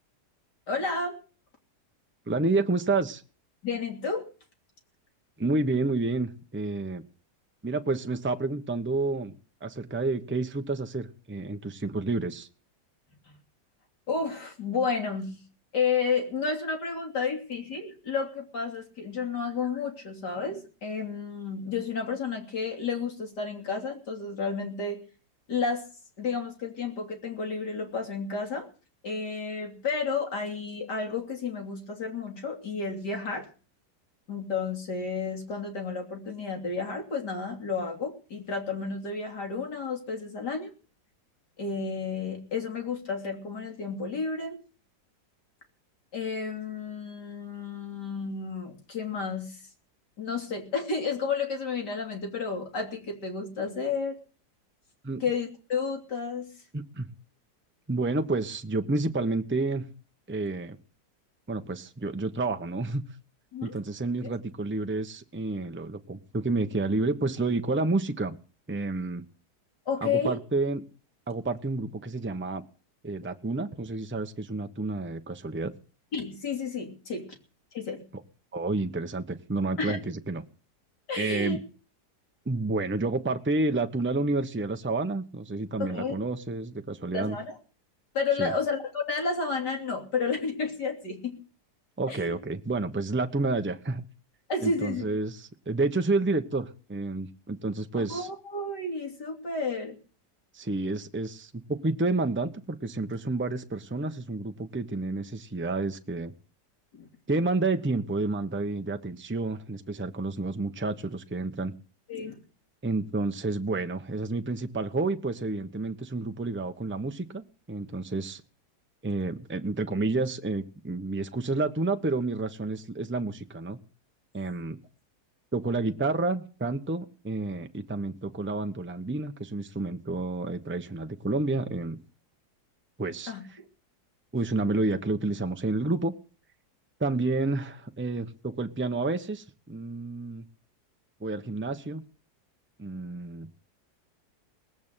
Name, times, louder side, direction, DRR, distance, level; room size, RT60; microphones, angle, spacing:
voice 1, 0.7-1.2 3.6-4.3 14.1-15.4 15.7-25.0 25.5-25.9 26.2-28.7 29.0-33.5 34.3-40.7 41.6-44.6 46.1-49.6 50.2-54.2 55.2-56.5 63.5-63.7 69.9-70.3 76.1-77.3 77.7-78.0 79.8-80.0 81.1-81.6 85.8-86.1 87.1-87.5 88.1-91.4 92.1-92.4 94.5-95.0 97.9-100.0 106.9-107.1 112.1-112.4 133.3-133.4, left 4 dB, 85° left, 3 dB, 3.7 m, -31 dB
voice 2, 2.3-3.2 5.4-7.0 7.6-9.3 9.6-12.5 55.0-55.2 56.7-57.1 57.9-59.9 60.3-60.8 61.5-63.2 63.6-68.4 68.7-69.2 70.0-70.8 71.3-72.6 73.0-75.7 78.1-78.2 78.5-80.4 81.2-81.6 82.4-87.4 88.4-88.5 92.0-94.0 94.6-98.3 100.5-106.3 107.3-111.7 112.8-117.4 117.7-118.4 119.0-123.8 124.3-124.8 125.5-132.0 133.0-133.6 134.3-136.1 137.0-140.4 141.2-142.0 142.8-143.5, right 3 dB, 10° right, 7 dB, 0.8 m, -30 dB
19.5 x 8.3 x 9.0 m, 0.39 s
omnidirectional pair, 1.8 m